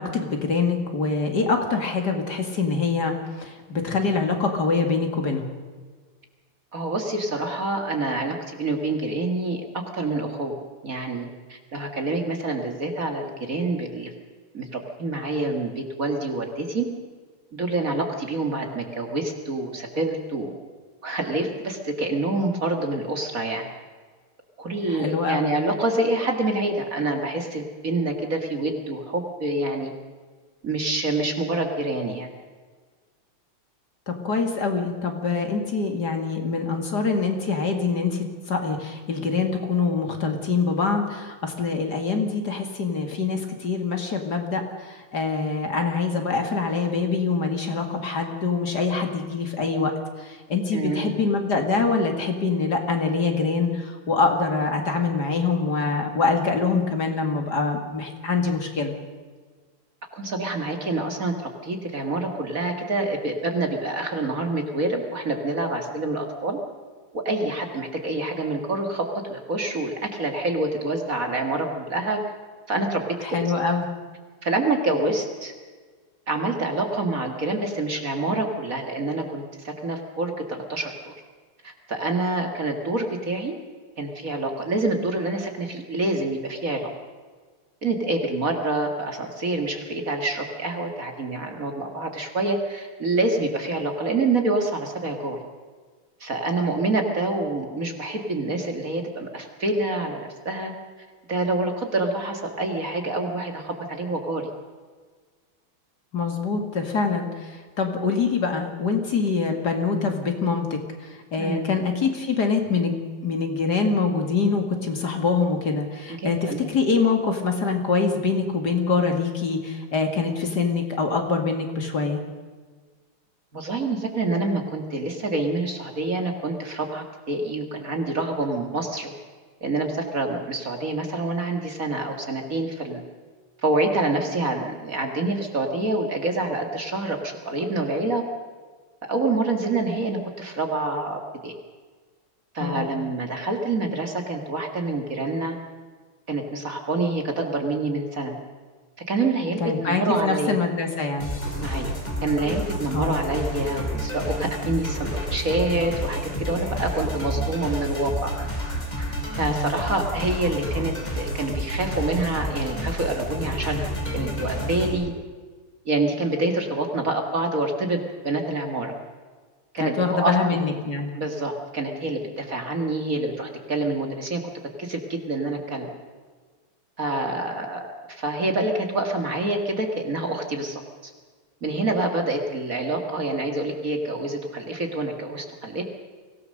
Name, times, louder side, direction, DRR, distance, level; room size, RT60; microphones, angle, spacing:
voice 1, 0.0-5.4 24.9-25.5 34.1-49.9 50.2-58.9 73.2-73.9 106.1-122.2 142.6-142.9 149.6-151.3 152.9-153.2 159.4-159.7 169.8-171.1, left 4 dB, 50° left, 4 dB, 2.6 m, -24 dB
voice 2, 6.7-10.6 10.8-14.1 14.5-16.9 17.5-20.5 21.0-23.7 24.6-29.9 30.6-32.3 50.7-51.1 60.1-66.6 67.1-72.2 72.7-73.2 74.4-75.5 76.3-81.1 81.6-83.5 84.0-86.9 87.8-95.4 96.2-100.7 101.3-104.5 111.4-111.7 116.2-116.7 123.5-129.1 129.6-133.0 133.6-138.2 139.1-141.5 142.5-145.6 146.3-148.4 149.1-150.5 151.6-151.9 152.2-158.3 159.0-165.1 165.9-168.9 169.7-170.6 171.1-174.4 174.8-175.9 177.0-177.8 178.1-181.1 181.6-185.8, right 2 dB, 40° right, 4 dB, 2.2 m, -27 dB
sound 1, 151.2-164.9, equal, 20° left, 4.9 m, -30 dB
24.5 x 17.0 x 6.6 m, 1.5 s
omnidirectional pair, 2.4 m